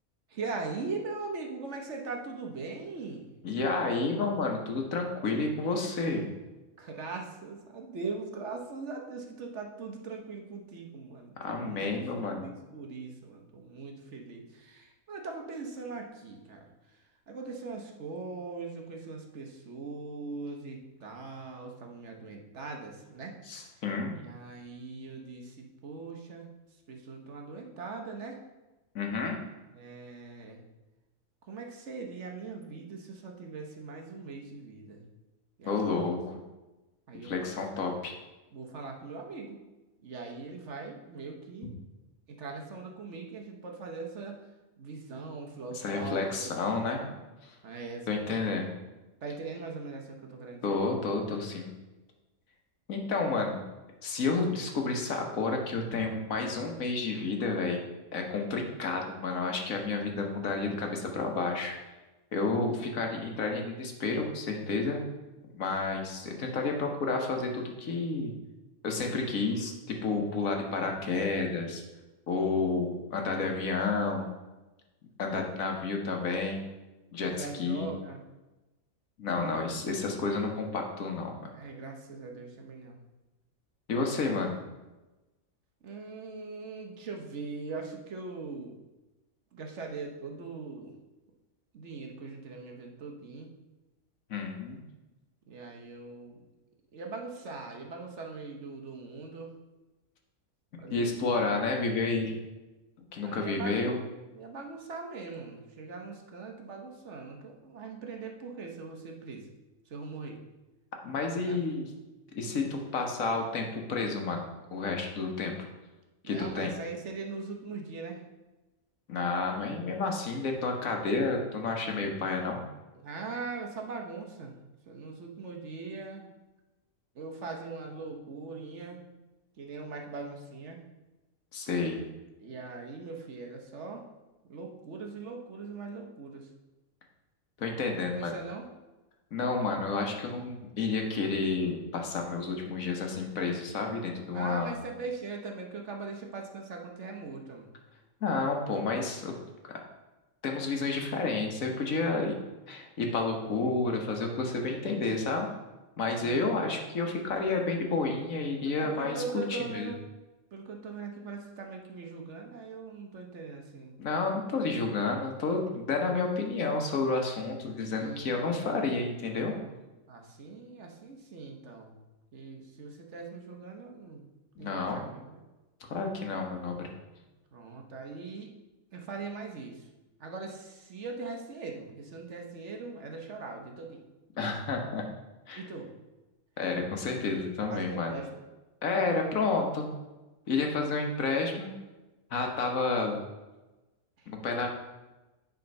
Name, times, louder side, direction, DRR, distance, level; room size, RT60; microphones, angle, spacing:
voice 1, 0.3-3.3 6.8-16.7 17.3-23.4 24.1-25.6 25.8-26.5 26.9-28.4 29.7-30.6 31.5-35.0 35.6-36.1 37.1-37.6 38.5-39.6 40.0-41.7 42.3-44.4 44.8-47.2 47.6-48.6 49.2-50.8 77.2-78.2 79.3-79.6 81.5-83.0 85.8-88.7 89.5-90.9 91.7-93.5 95.5-96.4 96.9-99.5 100.8-101.6 103.2-109.5 109.9-110.4 111.3-111.6 116.2-118.2 122.9-124.5 124.9-126.3 127.1-129.0 129.6-130.8 132.4-134.0 134.5-136.5 137.9-138.6 144.3-147.7 156.2-156.5 158.8-160.0 160.5-164.0 167.4-169.1 169.4-169.8 170.1-171.9 172.3-174.3 174.6-175.4 177.5-178.5 178.9-179.9 180.2-184.0 185.5-185.9 187.7-188.3 194.2-194.3, right 4 dB, 60° right, 2 dB, 1.2 m, -41 dB
voice 2, 3.4-6.3 11.4-12.4 23.5-24.2 28.9-29.4 35.6-36.4 37.2-38.1 45.7-47.0 48.1-48.7 50.6-51.7 52.9-53.6 54.0-57.8 58.1-61.7 62.3-65.0 65.5-68.3 68.8-71.8 72.3-74.3 75.2-76.7 77.1-77.9 79.2-81.5 83.9-84.6 94.3-94.8 100.9-102.3 103.1-104.0 111.0-111.9 112.3-115.5 116.3-116.7 119.1-122.6 131.5-132.0 137.6-138.3 139.3-144.7 148.2-149.3 150.4-152.4 152.7-155.5 156.0-159.2 159.5-159.9 164.0-169.5 174.6-175.1 175.9-176.9 184.4-185.0 185.5-185.6 186.6-188.1 188.8-189.9 190.5-191.7 192.3-193.2 194.3-194.7, left 3 dB, 70° left, 2 dB, 1.5 m, -30 dB
9.4 x 3.8 x 5.3 m, 1.1 s
omnidirectional pair, 1.5 m